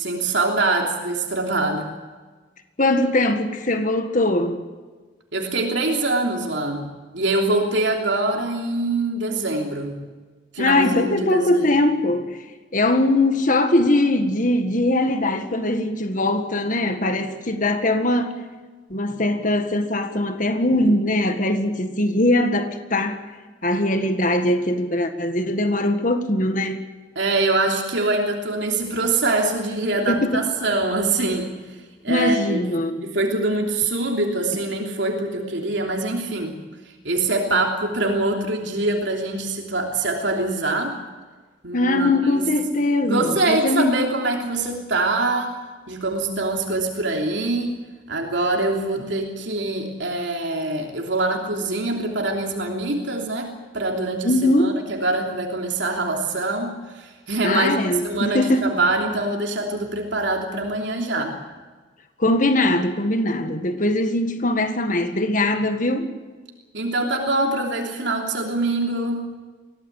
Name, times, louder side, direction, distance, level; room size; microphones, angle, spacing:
voice 1, 0.0-1.9 5.3-10.0 10.5-11.7 27.1-31.5 32.0-32.6 33.0-36.6 37.0-40.9 41.6-42.4 43.0-45.6 45.9-47.8 48.1-57.8 58.0-61.3 66.7-69.3, right 2 dB, 65° right, 3.1 m, -24 dB
voice 2, 2.8-4.6 10.6-12.3 12.7-18.3 18.9-23.2 23.6-26.8 30.1-30.4 32.1-32.9 41.7-44.0 54.2-54.8 57.4-58.7 62.2-66.1, left 1 dB, 40° left, 1.8 m, -21 dB
23.0 x 17.0 x 8.4 m
head